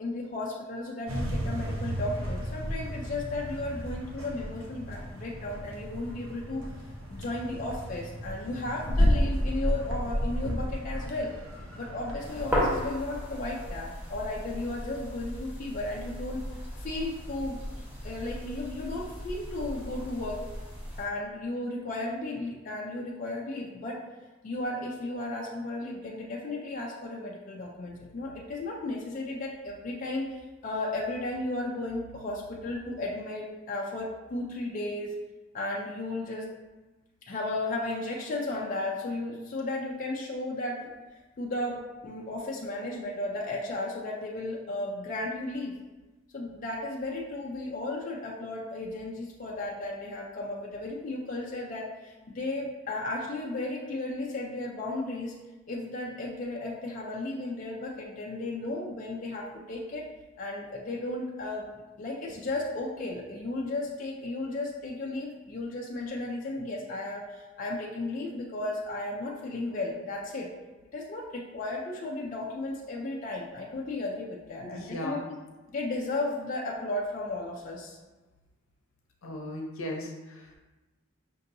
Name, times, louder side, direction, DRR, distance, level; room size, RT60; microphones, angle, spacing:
voice 1, 0.0-6.6 7.1-11.3 11.7-16.4 16.8-17.6 18.0-20.4 21.0-24.0 24.4-35.2 35.5-36.5 37.3-40.8 41.4-45.8 46.3-55.4 55.7-60.1 60.4-61.7 62.0-70.5 70.9-75.2 75.7-78.0, left 2 dB, 40° left, -2 dB, 0.4 m, -34 dB
sound 1, 1.1-12.8, equal, 80° right, 0.8 m, -32 dB
sound 2, 12.2-21.0, equal, 10° right, 0.7 m, -36 dB
voice 2, 74.6-75.3 79.2-80.6, left 1 dB, 80° left, 0 dB, 0.7 m, -37 dB
5.2 x 2.8 x 2.6 m, 1.2 s
head